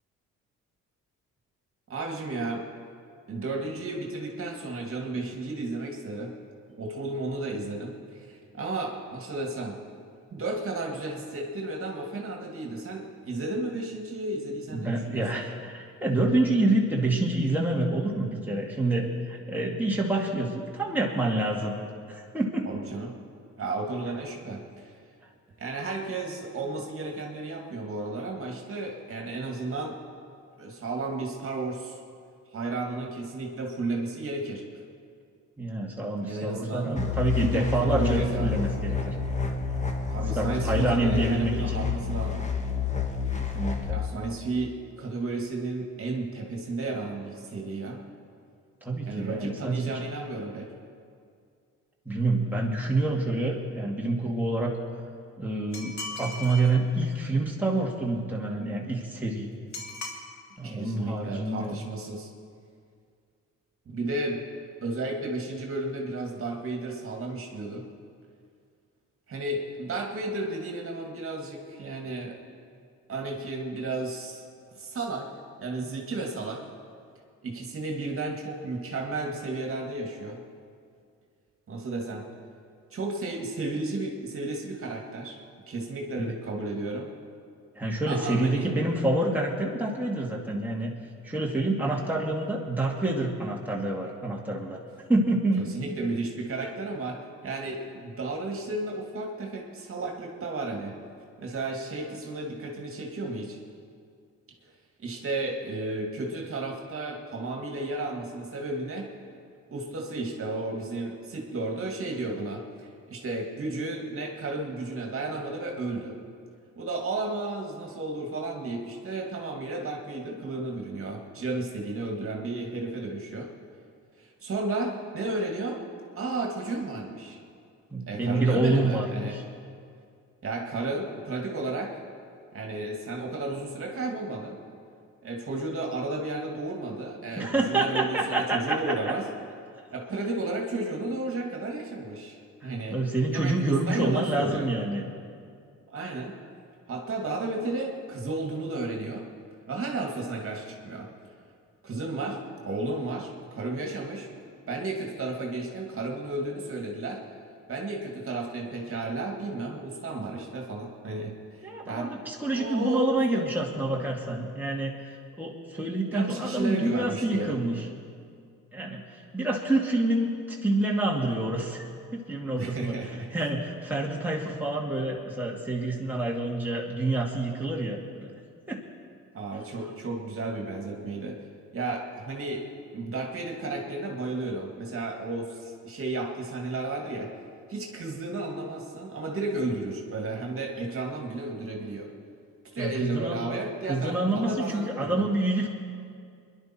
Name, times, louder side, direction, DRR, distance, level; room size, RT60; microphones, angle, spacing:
voice 1, 1.9-2.6 3.3-6.3 6.8-9.8 10.3-15.4 22.7-23.1 23.6-25.0 25.6-30.0 30.6-32.0 32.5-34.6 36.2-37.1 37.4-38.5 40.1-42.5 43.9-48.0 49.1-50.7 60.6-62.3 63.9-64.5 64.8-67.9 69.3-72.4 73.1-75.3 75.6-76.6 77.4-80.4 81.7-82.3 82.9-85.4 85.7-87.1 88.1-88.7 95.6-100.9 101.4-103.6 104.6-104.7 105.0-109.1 109.7-116.2 116.8-123.5 124.2-125.8 126.2-127.4 128.1-129.4 130.4-131.9 132.5-134.6 135.2-139.3 139.9-143.0 143.3-144.7 145.9-146.4 146.9-149.3 149.7-151.1 151.8-154.3 154.7-157.2 157.7-162.1 162.5-163.4 166.1-167.6 172.6-173.3 179.3-181.4 181.7-182.7 182.9-187.3 187.7-192.1 192.6-195.2, right 2 dB, 45° right, 1 dB, 2.1 m, -33 dB
voice 2, 14.7-21.8 22.1-22.7 35.6-39.2 40.4-41.9 43.4-44.0 48.8-50.0 52.1-54.8 55.4-59.5 60.6-61.8 86.2-86.3 87.8-90.9 91.2-94.8 95.1-95.7 96.6-96.7 127.9-129.4 137.4-138.8 142.6-145.1 161.6-167.9 168.7-172.9 173.3-178.3 178.7-178.9 192.8-193.4 193.9-195.7, right 2 dB, 5° right, -3 dB, 2.2 m, -27 dB
sound 1, 36.9-43.9, left 5 dB, 25° left, 1.5 m, -29 dB
sound 2, 55.7-56.7 59.7-60.2, left 3 dB, 65° left, 2.1 m, -37 dB
22.5 x 11.0 x 4.5 m, 2.3 s
cardioid pair, 90°, 30 cm